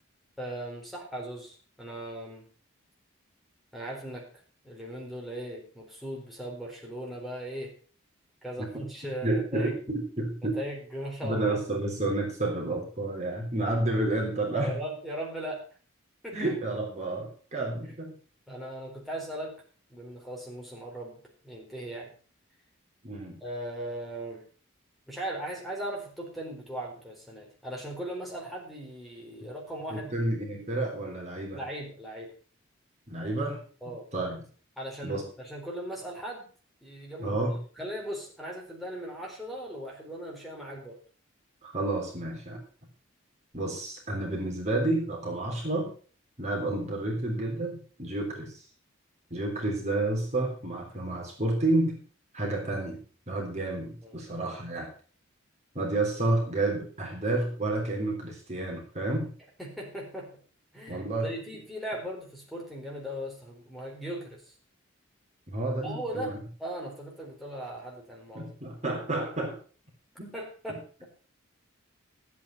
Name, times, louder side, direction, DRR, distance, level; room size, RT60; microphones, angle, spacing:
voice 1, 0.4-2.4 3.7-4.3 4.6-7.7 8.4-9.7 10.6-11.6 14.6-15.6 16.2-16.4 18.5-19.5 19.9-21.2 21.4-22.1 23.4-24.4 25.1-30.1 31.5-32.3 33.8-34.1 34.8-36.4 36.8-37.4 37.8-41.0 54.0-54.2 59.6-60.3 60.7-64.5 65.8-66.3 66.6-68.5 70.3-71.0, right 1 dB, ahead, -2 dB, 4.0 m, -38 dB
voice 2, 9.2-10.6 11.2-14.8 16.3-18.1 23.0-23.4 29.9-31.6 33.1-33.6 34.1-34.4 35.0-35.2 37.2-37.6 41.6-42.6 43.5-45.9 46.4-48.7 49.3-52.0 52.3-54.9 55.8-59.3 60.9-61.3 65.5-66.4 68.3-69.6 70.2-70.3 70.7-71.0, right 2 dB, 35° right, 0 dB, 3.5 m, -30 dB
13.5 x 8.6 x 5.7 m, 0.40 s
head